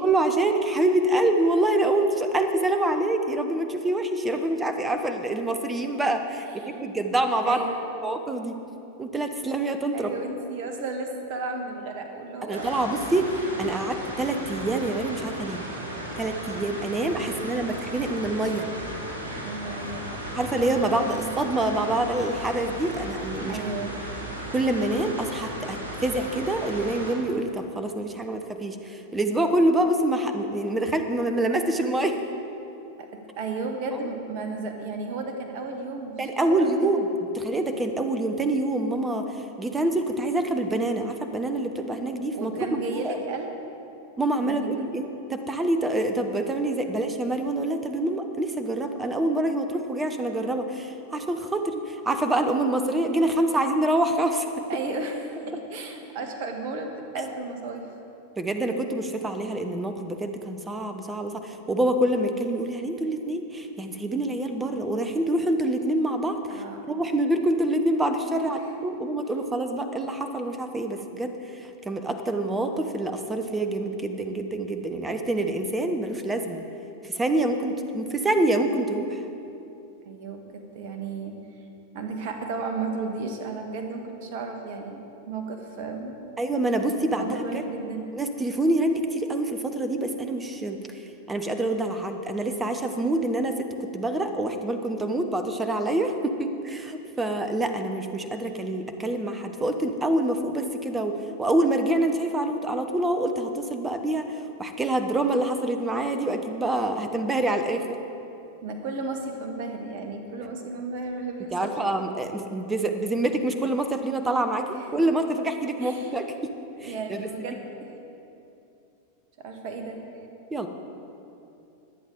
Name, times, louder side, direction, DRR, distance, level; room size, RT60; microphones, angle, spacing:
voice 1, 0.0-7.6 8.0-8.6 9.0-10.1 12.4-13.3 13.6-15.7 16.2-18.7 20.3-23.6 24.5-32.2 33.9-34.0 36.2-39.2 39.6-43.2 44.2-54.5 58.4-71.3 71.8-76.6 77.2-79.1 86.4-87.7 88.1-90.8 91.3-104.2 104.6-108.0 111.5-116.3 116.8-117.6 120.5-120.7, right 1 dB, 10° right, 7 dB, 0.9 m, -26 dB
voice 2, 7.4-7.9 9.9-12.7 13.6-13.8 17.2-17.5 19.4-20.2 20.6-21.3 23.5-23.9 33.0-33.1 33.4-37.0 42.3-43.5 44.4-44.8 54.7-55.2 55.5-58.0 66.5-66.8 68.3-68.7 80.0-81.4 81.9-85.0 85.3-86.2 87.2-88.0 108.6-111.8 114.7-114.9 115.8-116.1 116.8-117.9 119.4-120.3, right 3 dB, 50° right, 4 dB, 1.4 m, -34 dB
sound 1, 12.5-27.1, right 1 dB, 70° right, 2.3 m, -36 dB
22.0 x 8.3 x 3.7 m, 2.8 s
figure-of-eight pair, 90°, 0 cm